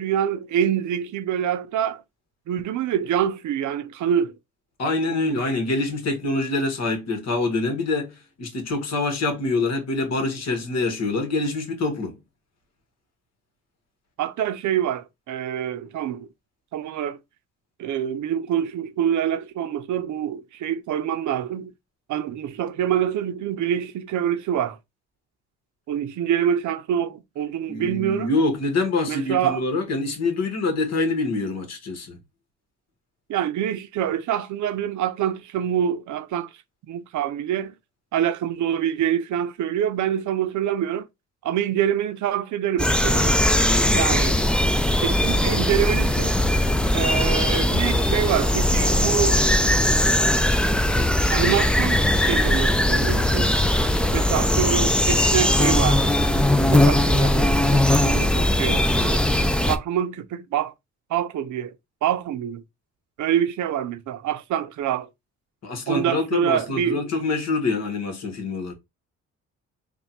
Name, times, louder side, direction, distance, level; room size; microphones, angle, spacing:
voice 1, 0.0-2.0 2.5-4.4 5.1-5.6 14.2-16.3 16.7-17.2 17.8-21.7 22.1-24.8 25.9-28.3 29.1-29.6 33.3-36.5 36.9-37.7 38.1-41.0 41.4-43.4 43.9-44.3 45.0-46.3 46.9-49.4 51.3-53.5 54.1-56.1 56.7-59.2 59.7-60.7 61.1-61.7 62.0-62.6 63.2-65.1 65.9-67.0, right 10 dB, 75° right, 0.7 m, -26 dB
voice 2, 4.8-12.2 27.7-32.2 43.5-44.0 65.6-68.7, left 3 dB, 60° left, 1.6 m, -25 dB
sound 1, 42.8-59.8, left 1 dB, 5° left, 0.4 m, -20 dB
3.4 x 2.4 x 4.3 m
cardioid pair, 90°, 30 cm